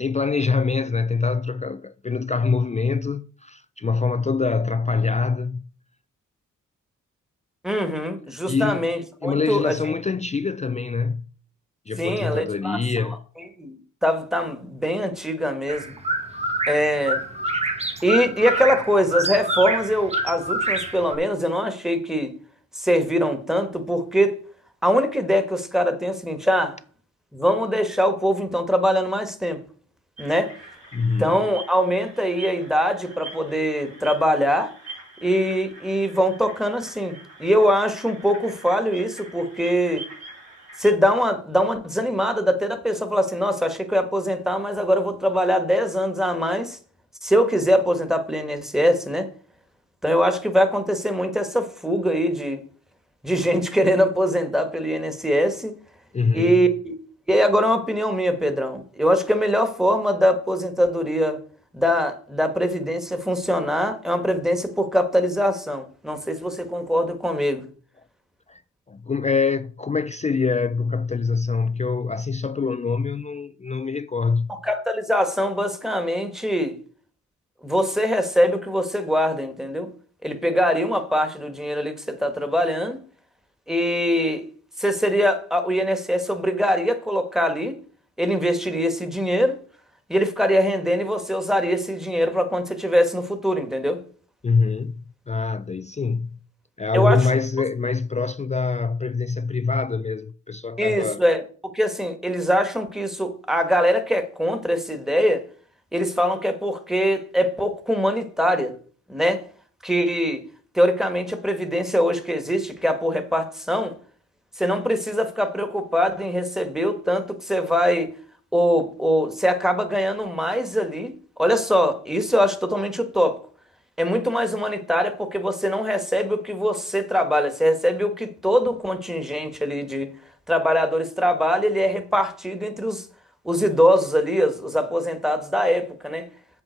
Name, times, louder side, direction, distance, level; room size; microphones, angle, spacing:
voice 1, 0.0-5.7 8.5-8.8 9.2-11.3 11.9-13.2 30.9-31.4 56.1-56.6 68.5-68.6 68.9-74.5 94.4-96.3 96.8-101.2, left 4 dB, 25° left, 0.3 m, -24 dB
voice 2, 7.6-9.7 12.0-12.8 13.6-15.9 16.7-17.2 18.0-22.3 22.7-24.3 24.8-26.8 27.3-29.6 30.2-30.5 31.2-34.7 35.2-40.0 40.8-46.8 47.2-49.3 50.0-52.6 53.2-55.7 56.3-56.9 57.3-61.4 61.7-67.6 74.5-76.7 77.6-79.9 80.2-83.0 83.7-84.4 84.8-87.8 88.2-89.6 90.1-94.0 96.9-97.3 100.8-105.5 105.9-108.7 109.1-109.4 109.8-110.4 110.7-113.9 114.6-118.1 118.5-121.1 121.4-123.4 124.0-130.1 130.5-133.0 133.4-136.3, equal, ahead, 1.5 m, -22 dB
sound 1, 15.7-21.2, right 2 dB, 20° right, 1.2 m, -26 dB
sound 2, 30.2-40.9, right 2 dB, 50° right, 3.9 m, -43 dB
7.8 x 7.3 x 4.5 m
cardioid pair, 85°, 32 cm